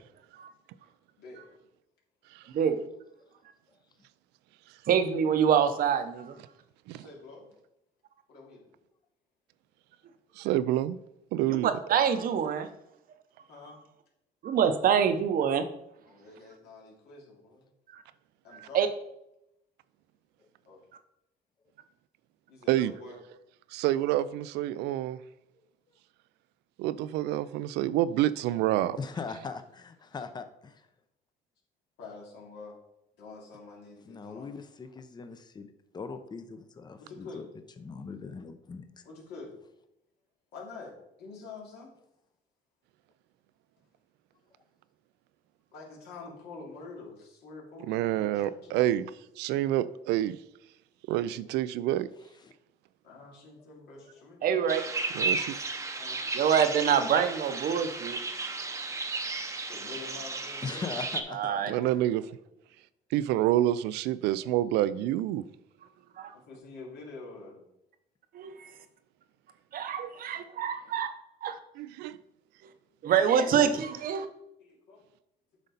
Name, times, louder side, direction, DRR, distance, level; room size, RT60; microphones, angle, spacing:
voice 1, 4.9-6.3 11.6-12.7 14.4-15.7 18.7-18.9 54.4-54.8 56.3-58.2 61.3-61.7 66.2-66.3 68.3-68.7 69.7-71.1 71.4-71.6 73.0-74.3, right 8 dB, 60° right, 8 dB, 0.8 m, -25 dB
voice 2, 6.9-7.5 8.3-8.7 13.5-13.8 16.0-17.7 18.4-18.8 20.7-20.8 22.5-23.2 32.0-32.7 33.2-34.5 37.0-37.4 39.0-39.5 40.5-40.9 41.2-41.9 45.7-48.8 53.0-54.5 56.0-56.2 59.7-60.9 63.4-63.5 66.3-67.6 74.6-75.0, left 4 dB, 75° left, -2 dB, 2.5 m, -46 dB
voice 3, 10.4-11.0 11.3-11.7 22.7-22.9 23.7-25.2 26.8-29.0 47.9-49.1 49.4-50.4 51.1-52.1 55.1-55.6 61.7-62.4 63.1-65.4 71.8-72.2, right 13 dB, 90° right, 15 dB, 0.4 m, -28 dB
voice 4, 29.0-30.8 34.0-35.7 35.9-37.5 37.8-38.9 54.0-54.1 58.6-58.7 60.6-61.7, left 4 dB, 25° left, 9 dB, 0.6 m, -40 dB
sound 1, 54.7-61.2, right 3 dB, 15° right, 0.7 m, -34 dB
8.2 x 5.2 x 4.0 m, 0.83 s
cardioid pair, 110°, 17 cm